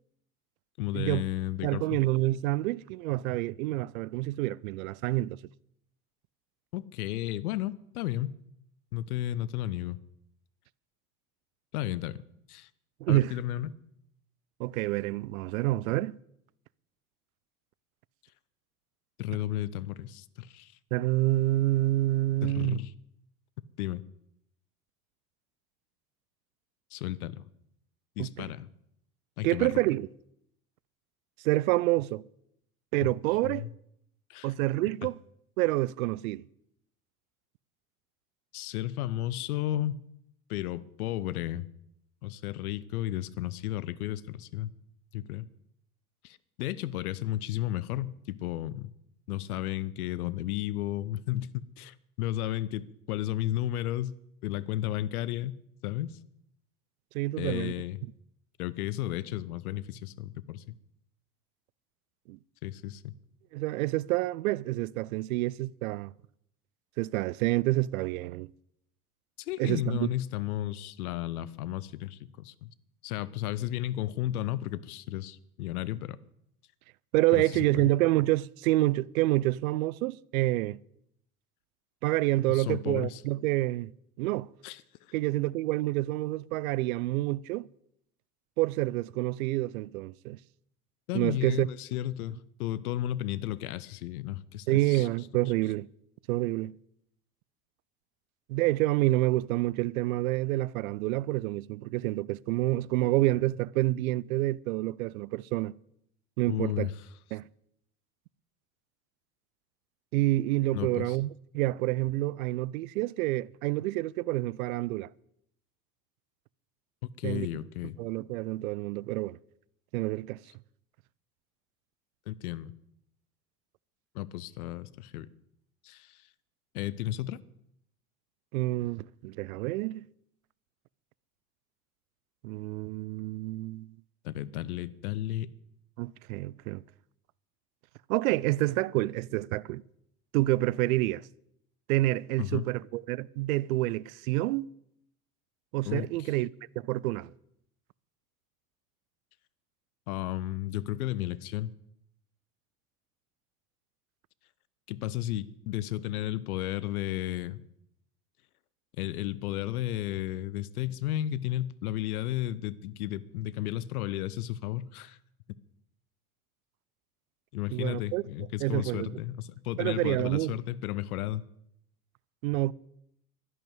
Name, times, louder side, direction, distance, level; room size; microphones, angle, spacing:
voice 1, 0.8-2.0 6.7-8.4 8.9-10.0 11.7-12.2 12.5-12.7 13.1-13.7 19.2-20.7 22.4-22.9 23.8-24.0 26.9-27.5 28.2-28.7 29.4-29.7 33.0-33.1 33.4-33.7 34.3-34.5 38.5-40.0 40.5-41.7 42.2-44.7 45.1-45.5 46.2-48.9 49.3-54.2 54.4-56.2 57.4-58.0 58.6-60.7 62.6-63.1 69.4-72.7 73.0-76.2 77.3-77.4 77.7-77.9 82.5-83.2 84.6-84.8 91.1-95.1 106.5-106.9 110.7-111.2 117.2-118.0 122.3-122.7 124.1-125.3 125.8-126.2 126.7-127.4 134.2-135.5 142.4-142.6 145.9-146.3 150.1-151.7 154.9-157.6 159.0-165.2 167.5-171.4, left 14 dB, 70° left, 0.9 m, -33 dB
voice 2, 1.6-5.4 13.0-13.3 14.6-16.2 20.9-22.8 28.2-28.5 29.4-30.1 31.4-32.2 32.9-33.7 34.4-35.2 35.6-36.4 57.1-57.7 62.3-62.4 63.5-66.1 67.0-68.5 69.6-70.1 77.1-80.8 82.0-83.9 84.2-84.5 85.1-87.7 88.6-90.4 91.1-91.7 94.7-95.9 96.3-96.8 98.5-105.7 106.4-106.9 107.3-107.4 110.1-111.3 111.5-115.1 117.2-117.5 118.0-119.4 119.9-120.4 128.5-130.0 132.4-134.0 136.0-136.8 138.1-139.8 140.3-141.2 141.9-144.7 145.7-146.5 146.9-147.3 167.7-168.2 168.6-169.1 169.8-170.5 172.4-172.7, right 18 dB, 65° right, 0.6 m, -28 dB
12.0 x 11.0 x 8.1 m
hypercardioid pair, 75°, 45 cm